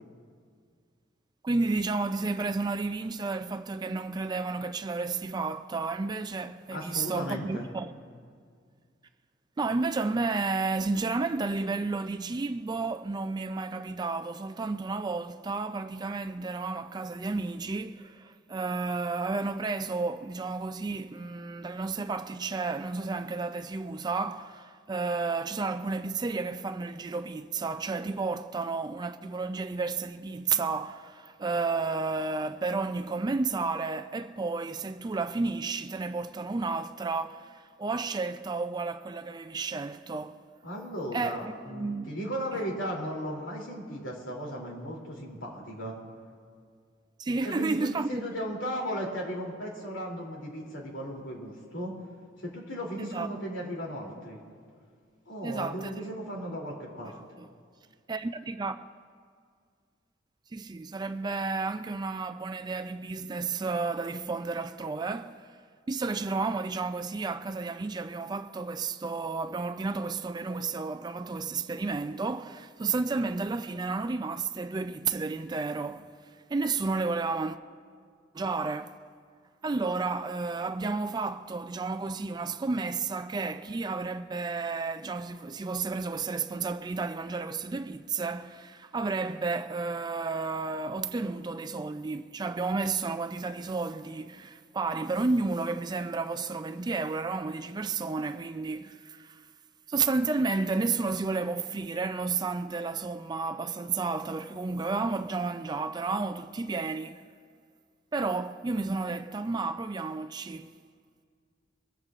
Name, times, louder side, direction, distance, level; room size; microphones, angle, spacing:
voice 1, 1.4-7.9 9.6-40.5 41.1-42.1 42.5-42.6 47.2-48.2 53.0-53.3 55.4-56.0 57.4-57.5 58.1-58.8 60.5-65.5 65.9-76.1 76.5-77.6 78.3-79.0 79.6-99.4 99.9-107.2 108.1-110.7, right 3 dB, 20° right, 0.3 m, -32 dB
voice 2, 6.7-7.6 40.6-46.0 47.4-51.9 52.4-54.4 55.3-57.1, equal, 85° left, 2.9 m, -36 dB
22.5 x 15.0 x 2.5 m
head